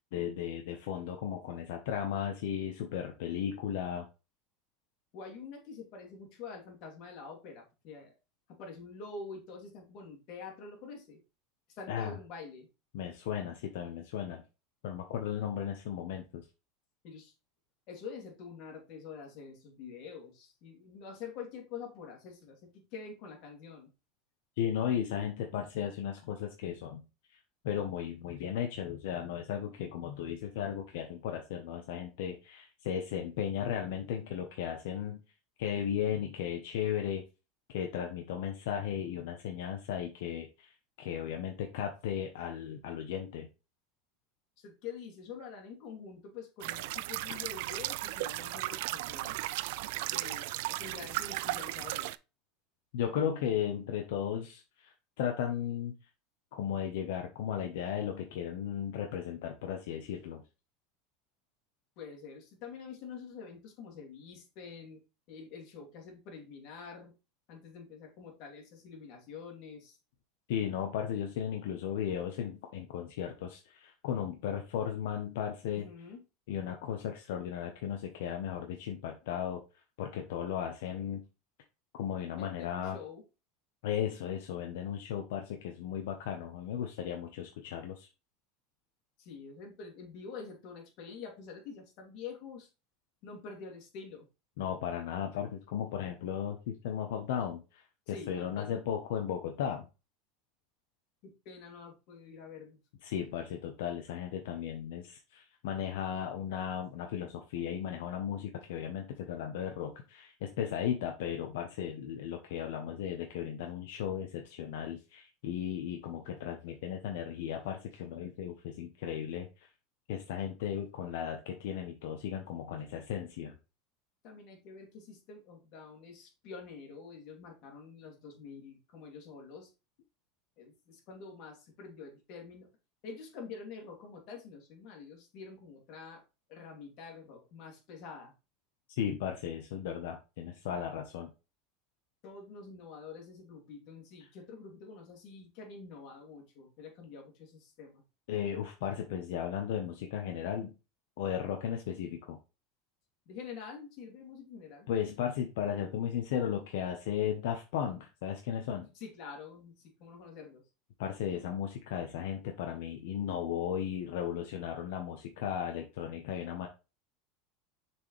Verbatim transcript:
de, de, de fondo como con esa trama así, super película. O hay una que se parece mucho al Fantasma de la Ópera, que aparece un lobo y todos están como en un teatro, ¿lo conoce? Están en Ah, un baile. me suena, sí, también me suena, pero no me acuerdo el nombre en estos momentos. Ellos, eso debe ser todo un arte, eso de hacer estos videos. Y no hacer cualquier cosa por hacer, sino hacer que queden con la canción. Sí, ¿no? Y esa gente, parce, hace unas cosas que son, pero muy, muy bien hechas, o sea, no es algo que, como tú dices, es algo que hacen por hacer, ¿no? Esa gente se desempeña realmente en que lo que hacen quede bien y quede chévere, que transmita un mensaje y una enseñanza y que, que obviamente capte al, al oyente. ¿Usted qué dice? ¿Eso lo harán en conjunto pues con un equipo suyo de videos o serán ellos como eh, tendrán sus especializadores? Yo creo que entre todos tratan como de llegar como a la idea de lo que quieren representar, por así decirlo. Puede ser. Usted también ha visto en esos eventos cómo se visten, el, el show que hacen preliminar, antes de empezar como tal esas iluminaciones. Sí, no, parce, ellos tienen incluso videos en, en conciertos con un performance, parce, Ujú. y una cosa extraordinaria que uno se queda, mejor dicho, impactado, porque todo lo hacen como de una Venden un manera, show. eso, eso, venden un show, parce, que es muy bacano. A mí me gustaría mucho escucharlos. Sí, es en, en vivo debe ser toda una experiencia, a pesar de que ya están viejos, no han perdido el estilo. No, para nada, parce, es como por ejemplo System of a Down, que Sí, estuvieron hace total. poco en Bogotá. Qué pena no haber podido ir a verlos. Sí, parce, total, esa gente también es, maneja una, una filosofía y maneja una música que obviamente, pues hablando de rock, es pesadita, pero parce, l- lo que hablamos de, de que brindan un show excepcional y, y como que transmiten esa energía, parce, que uno dice, uf, es increíble que esta gente con la edad que tienen y todos sigan como con esa esencia. También hay que ver que System of Down es pionero, ellos marcaron los dos mil como ellos solos, es, es cuando más se prendió el término. Ellos cambiaron el rock como tal, si no estoy mal, ellos dieron como otra ramita del rock más pesada. Sí, parce, eso es verdad, tienes toda la razón. Todos los innovadores de ese grupito en sí. ¿Qué otro grupito conoce así que han innovado mucho, que le ha cambiado mucho ese sistema? Eh, uf, parce, pues ya hablando de música en general o de rock en específico. De general, sirve de música en general. Pues, parce, para serte muy sincero, lo que hace Daft Punk, ¿sabes quiénes son? Sí, claro, sí, cómo no conocerlos. Parce, de esa música, de esa gente, para mí innovó y revolucionaron la música electrónica de una manera.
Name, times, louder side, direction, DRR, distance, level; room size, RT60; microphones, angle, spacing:
voice 1, 0.1-4.0 11.9-12.1 12.9-14.4 14.8-16.4 24.6-27.0 27.6-35.2 35.6-37.2 37.7-43.5 52.9-55.9 56.5-60.4 70.5-75.9 76.5-79.6 80.0-81.2 82.0-83.0 83.8-88.1 94.6-99.9 103.0-119.5 120.1-123.5 139.0-141.3 148.3-150.7 151.2-152.4 154.9-158.9 161.0-166.7, left 9 dB, 75° left, 3 dB, 1.0 m, -35 dB
voice 2, 5.1-8.1 8.5-11.2 11.7-12.7 17.0-17.3 17.9-23.9 44.6-49.4 50.1-52.2 62.0-65.0 65.3-67.1 67.5-70.0 75.6-76.2 82.3-83.2 89.2-92.7 93.2-94.3 98.1-98.7 101.2-102.8 124.2-129.7 130.6-132.7 133.0-136.2 136.5-138.3 142.2-148.0 153.3-154.9 158.9-160.6, left 5 dB, 50° left, 1 dB, 2.8 m, -47 dB
sound 1, 46.6-52.2, right 17 dB, 70° right, 0.3 m, -36 dB
6.8 x 4.6 x 3.3 m, 0.29 s
supercardioid pair, 150°, 0 cm